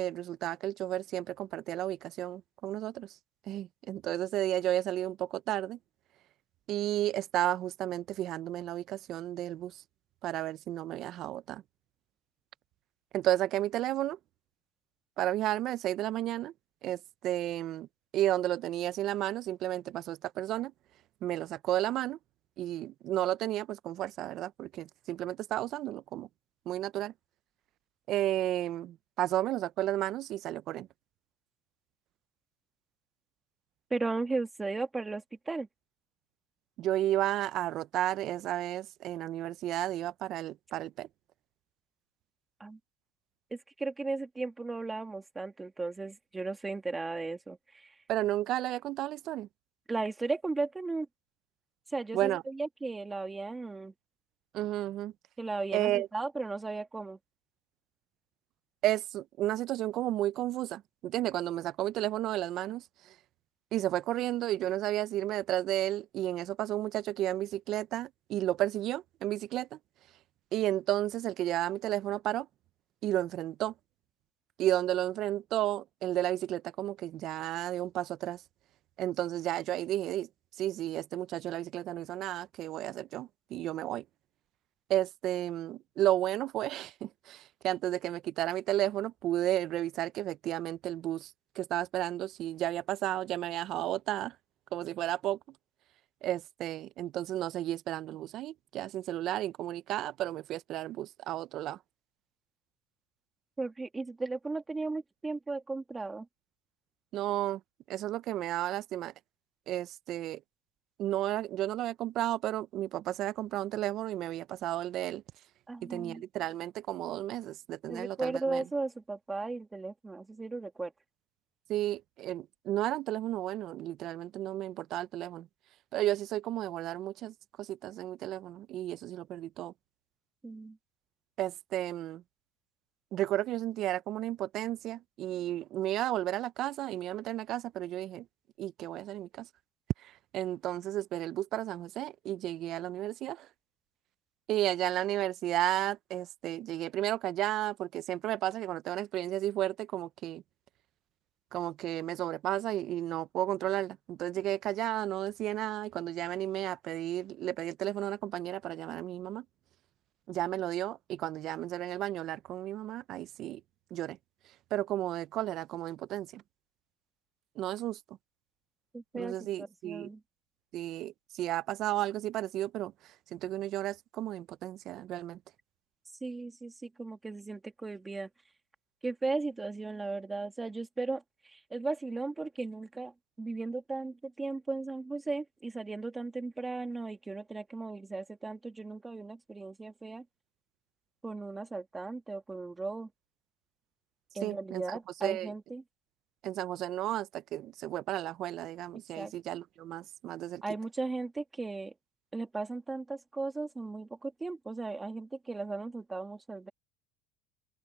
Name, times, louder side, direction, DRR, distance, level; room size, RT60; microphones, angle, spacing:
voice 1, 0.0-3.2 3.5-5.8 6.7-9.8 10.2-11.6 13.1-14.2 15.2-16.5 16.8-17.9 18.1-20.7 21.2-22.2 22.6-26.3 26.7-27.1 28.1-30.9 36.8-41.1 48.1-49.5 52.1-52.4 54.5-55.1 55.7-56.1 58.8-63.2 63.7-69.8 70.5-72.5 73.0-73.7 74.6-78.4 79.0-80.3 80.6-84.0 84.9-94.4 94.7-95.6 96.2-101.8 107.1-107.6 107.9-109.1 109.7-110.4 111.0-115.2 115.8-118.6 121.7-125.5 125.9-129.7 131.4-132.2 133.1-138.3 138.6-139.5 140.0-143.5 144.5-150.4 151.5-159.5 160.3-163.6 163.9-164.2 164.7-166.4 167.6-168.2 169.1-170.1 170.7-175.4 194.4-195.5 196.4-200.6, right 13 dB, 45° right, 0.5 m, -33 dB
voice 2, 33.9-35.7 42.6-42.8 43.5-47.9 49.9-51.1 51.9-53.9 55.4-57.2 103.6-106.3 115.7-116.2 117.9-120.9 130.4-130.8 168.9-170.2 176.2-178.3 179.0-190.2 191.2-193.1 194.3-195.8 199.2-199.3 200.6-201.9 202.3-206.7, right 3 dB, 10° right, 2.4 m, -36 dB
open air
supercardioid pair, 140°, 0 cm